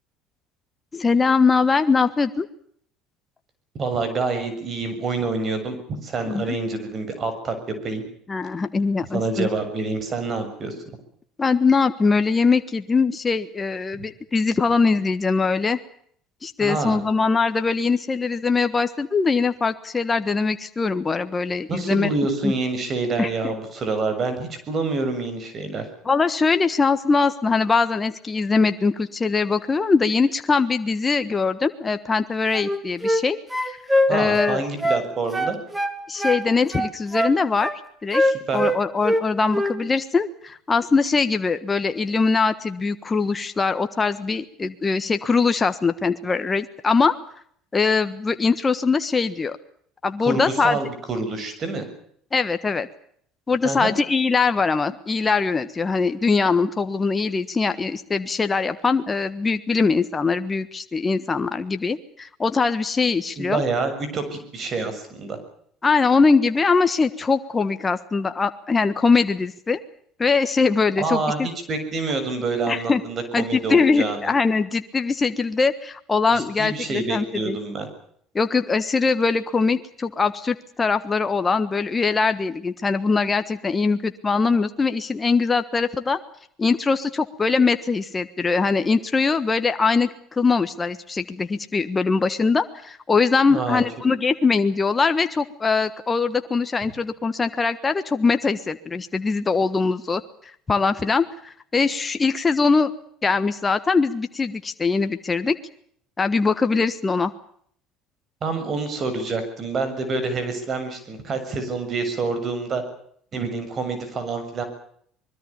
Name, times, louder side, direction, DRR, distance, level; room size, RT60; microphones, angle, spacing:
voice 1, 0.9-2.5 6.3-6.6 8.3-9.5 11.4-15.8 16.4-22.1 22.4-22.5 23.2-23.3 26.0-33.8 34.1-34.6 36.1-37.7 38.0-38.2 38.5-47.1 47.7-49.6 50.0-50.8 52.3-52.9 53.5-63.6 65.8-69.8 70.2-71.5 72.7-73.0 73.3-77.6 78.3-86.2 86.6-100.2 100.7-102.9 103.2-105.6 106.2-107.3, left 4 dB, 25° left, 9 dB, 1.4 m, -22 dB
voice 2, 3.8-5.8 6.0-7.6 7.8-8.0 9.1-10.7 16.6-17.0 21.7-25.9 34.1-35.6 38.2-38.7 50.2-51.9 53.6-53.9 63.4-65.4 71.0-74.2 76.3-77.9 93.5-93.8 108.4-112.8 113.3-114.6, right 3 dB, 40° right, 9 dB, 7.0 m, -27 dB
sound 1, 32.5-33.2 33.5-35.0 35.3-36.4 36.7-37.8 38.1-39.2 39.5-39.8, equal, 10° right, 3.1 m, -22 dB
24.0 x 22.0 x 7.0 m, 0.64 s
supercardioid pair, 80°, 0 cm